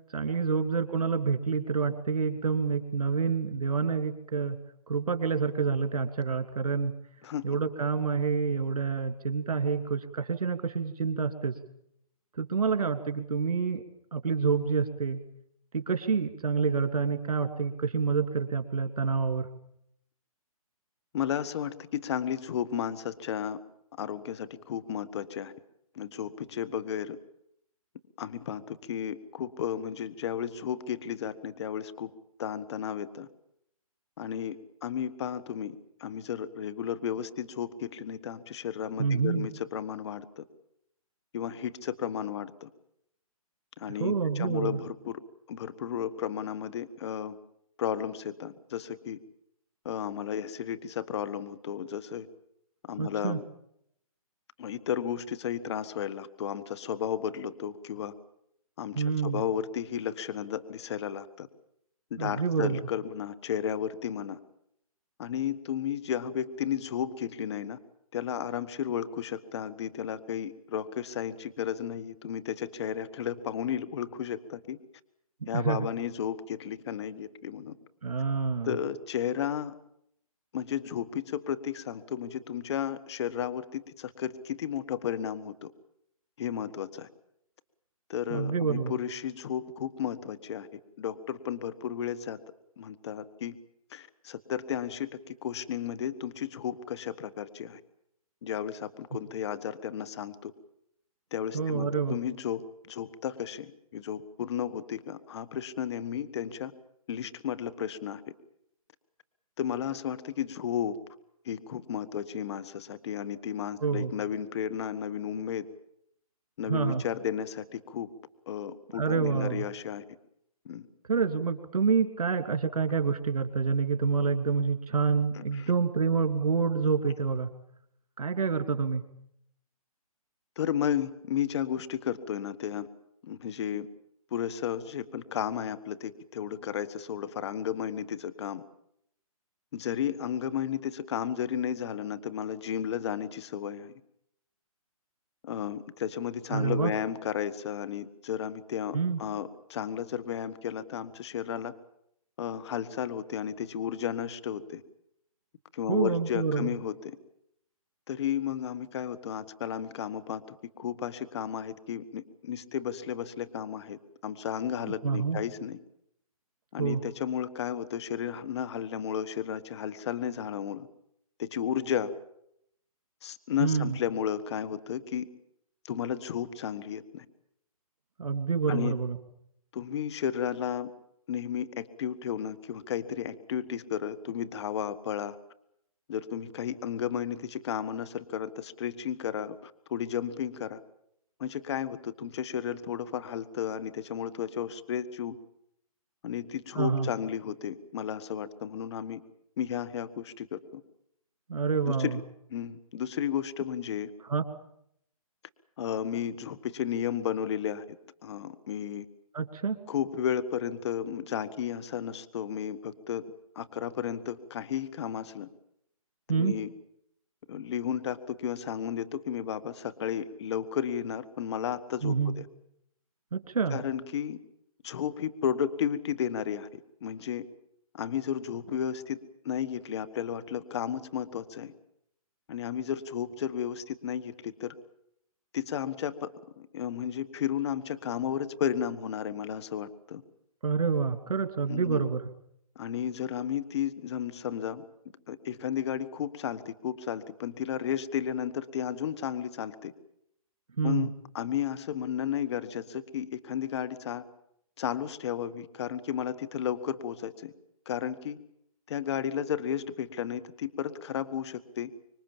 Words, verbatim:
चांगली झोप जर कोणाला भेटली तर वाटतं की एकदम एक नवीन देवानं एक अ, कृपा केल्यासारखं झालं ते आजच्या काळात. कारण एवढं काम आहे, एवढ्या चिंता आहे, कश कशाची ना कशाची चिंता असतेच. तर तुम्हाला काय वाटतं की तुम्ही आपली झोप जी असते, ती कशी चांगली करता आणि काय वाटतं की कशी मदत करते आपल्या तणावावर? मला असं वाटतं, की चांगली झोप माणसाच्या आरोग्यासाठी खूप महत्त्वाची आहे. झोपेचे बगैर आम्ही पाहतो, की खूप अ, म्हणजे ज्यावेळेस झोप घेतली जात नाही, त्यावेळेस खूप ताण-तणाव येतं आणि आम्ही पहा तुम्ही, आम्ही जर रेग्युलर व्यवस्थित झोप घेतली नाही, तर आमच्या हं, शरीरामध्ये हं. गरमीचं प्रमाण वाढतं किंवा हीटचं प्रमाण वाढतं हो, आणि अगदी त्याच्यामुळं बरोबर. भरपूर भरपूर प्रमाणामध्ये प्रॉब्लेम्स येतात. जसं की अ, आम्हाला ॲसिडिटीचा प्रॉब्लेम होतो. जसं आम्हाला अच्छा. मग इतर गोष्टीचाही त्रास व्हायला लागतो. आमचा स्वभाव बदलतो किंवा आमच्या हं. स्वभावावरती ही लक्षणं द दिसायला लागतात. डार्क अगदी बरोबर. सर्कल म्हणा, चेहऱ्यावरती म्हणा आणि तुम्ही ज्या व्यक्तीने झोप घेतली नाही ना, त्याला आरामशीर ओळखू शकता. अगदी त्याला काही रॉकेट सायन्सची गरज नाहीये. तुम्ही त्याच्या चेहऱ्याकडे पाहूनही ओळखू शकता, की ह्या बाबाने झोप घेतली का नाही घेतली म्हणून. हां. तर चेहरा म्हणजे झोपेचं प्रतीक सांगतो म्हणजे तुमच्या शरीरावरती तिचा क किती मोठा परिणाम होतो, हे महत्वाचं आहे. तर अ, हं. अगदी आणि बरोबर. पुरेशी झोप खूप महत्वाची आहे. डॉक्टर पण भरपूर वेळेस जातात म्हणतात, की सत्तर ते ऐंशी टक्के क्वेशनिंगमध्ये तुमची झोप कशा प्रकारची आहे. ज्यावेळेस आपण कोणताही आजार त्यांना सांगतो, त्यावेळेस हो, ते म्हणतात, अरे वाह! "तुम्ही झोप झोपता कसे? झोप पूर्ण होते का?" हा प्रश्न नेहमी त्यांच्या लिस्टमधला प्रश्न आहे. तर मला असं वाटतं, की झोप ही खूप महत्त्वाची आहे माणसासाठी आणि ती हो, माणसाला एक हो. नवीन प्रेरणा, नवीन उमेद, नवीन हां, हां. विचार देण्यासाठी खूप अ, पुढे अरे वाह, नेणारी वाह! अशी आहे. हं, खरंच मग तुम्ही काय अशा काय-काय गोष्टी करता ज्याने की तुम्हाला एकदम अशी छान, एकदम प्रेमळ, गोड झोप येते बघा? काय-काय करता तुम्ही? तर मग मी ज्या गोष्टी करतोय ना, त्या म्हणजे पुरेसं जे पण काम आहे आपलं ते तेवढं करायचं थोडंफार अंगमेहनतीचं काम. जरी अंगमेहनतीचं काम जरी नाही झालं ना, तर मला जिमला जाण्याची सवय आहे. अ, त्याच्यामध्ये अरे चांगला वाह! व्यायाम करायचा आणि जर आम्ही त्या हं. अ, चांगला जर व्यायाम केला तर आमच्या शरीराला अ, हालचाल होते आणि त्याची ऊर्जा नष्ट होते किंवा हो, अगदी ऊर्जा बरोबर. कमी होते. तरी मग आम्ही काय होतो आजकाल आम्ही कामं पाहतो, की खूप अशी कामं आहेत, की नि नुसते बसल्या-बसल्या कामं आहेत. आमचं अंग हालत हां, नाही, हां. काहीच नाही. हो. आणि त्याच्यामुळं काय होतं शरीर न हलल्यामुळं, शरीराची हालचाल नाही झाल्यामुळं, त्याची ऊर्जा स न हं. संपल्यामुळं काय होतं, की तुम्हाला झोप चांगली येत नाही. अगदी आणि बरोबर बघा. तुम्ही शरीराला नेहमी ॲक्टिव्ह ठेवणं किंवा काहीतरी ॲक्टिव्हिटीज करत तुम्ही धावा, पळा. जर तुम्ही काही अंगमेहनतीची कामं नसेल करत, तर स्ट्रेचिंग करा, थोडी जंपिंग करा. म्हणजे काय होतं तुमच्या शरीर थोडंफार हलतं आणि त्याच्यामुळे त्याच्यावर स्ट्रेच येऊन आणि ती हां, झोप हां. चांगली होते, मला असं वाटतं. म्हणून आम्ही मी ह्या-ह्या गोष्टी करतो. अरे वाह, दुसरी वाह! हं, दुसरी गोष्ट म्हणजे हां. अ, मी झोपेचे नियम बनवलेले आहेत. अ, मी अच्छा. खूप वेळपर्यंत जागी असा नसतो. मी फक्त अकरा पर्यंत काहीही काम असलं, तर हं. मी लिहून टाकतो किंवा सांगून देतो, की "मी बाबा सकाळी लवकर येणार, पण मला आत्ता हं, झोपू हं. द्या." अच्छा. कारण की झोप ही प्रॉडक्टिव्हिटी देणारी आहे. म्हणजे आम्ही जर झोप व्यवस्थित नाही घेतली, आपल्याला वाटलं कामच महत्त्वाचं आहे आणि आम्ही जर झोप जर व्यवस्थित नाही घेतली, तर तिचा आमच्या प अ, म्हणजे फिरून आमच्या कामावरच परिणाम होणार आहे, मला असं वाटतं. अरे वाह! खरंच अगदी हं. बरोबर. आणि जर आम्ही ती जम समजा अ, एखादी गाडी खूप चालते, खूप चालते, पण तिला रेस्ट दिल्यानंतर ती अजून चांगली चालते. हं, मग हं. आम्ही असं म्हणणं नाही गरजेचं, की एखादी गाडी चा चालूच ठेवावी, कारण की मला तिथं लवकर पोहोचायचंय. कारण की त्या गाडीला जर रेस्ट भेटला नाही, तर ती परत खराब होऊ शकते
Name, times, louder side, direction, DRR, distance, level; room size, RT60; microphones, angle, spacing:
voice 1, 0.1-4.6 4.9-6.9 7.4-11.6 12.4-13.8 14.1-15.2 15.7-19.5 39.0-39.5 44.0-44.8 53.0-53.4 58.9-59.4 62.2-62.8 75.4-75.9 78.0-78.8 88.3-88.9 101.5-102.2 113.8-114.1 116.7-117.0 118.9-119.6 121.1-127.5 128.2-129.0 146.5-146.9 148.9-149.2 155.9-156.7 164.8-165.4 166.8-167.0 173.6-174.0 178.2-179.2 196.8-197.1 201.5-202.2 204.3-204.4 209.3-209.8 216.3-216.6 222.0-222.3 223.3-223.8 240.6-242.3 250.8-251.1, right 5 dB, 70° right, 7 dB, 3.1 m, -28 dB
voice 2, 21.1-23.6 24.0-25.5 25.9-27.2 28.2-32.1 32.4-33.3 34.2-40.4 41.3-42.7 43.8-45.2 45.5-47.4 47.8-49.2 49.8-52.3 52.8-53.4 54.6-58.1 58.8-61.5 62.1-64.4 65.2-67.8 68.1-74.8 75.5-77.7 78.6-79.7 80.5-85.7 86.4-87.1 88.1-90.7 91.0-92.4 92.8-93.6 93.9-97.8 98.4-100.5 101.3-106.7 107.1-108.2 109.6-111.0 111.4-115.7 116.6-118.1 118.5-120.0 120.6-120.8 125.5-125.7 130.6-132.9 133.2-133.9 134.3-138.6 139.7-143.9 145.4-151.7 152.4-154.8 155.7-157.2 158.1-165.8 166.7-170.9 171.4-172.1 173.2-175.3 175.8-177.3 178.7-179.0 179.7-180.9 181.3-185.4 186.1-190.8 191.4-195.4 196.2-199.2 199.6-200.8 201.9-202.2 202.5-204.1 205.8-207.8 208.2-209.0 209.9-213.2 213.5-215.5 216.3-216.7 217.5-222.5 223.7-224.4 224.8-227.5 227.9-229.2 229.4-231.7 232.5-234.7 235.5-236.3 236.6-240.2 241.7-242.0 242.7-244.8 245.3-249.9 250.8-254.2 254.8-257.5 257.8-258.4 258.9-261.9, left 9 dB, 45° left, 13 dB, 1.4 m, -33 dB
25.5 x 24.0 x 7.3 m, 0.74 s
hypercardioid pair, 145°, 19 cm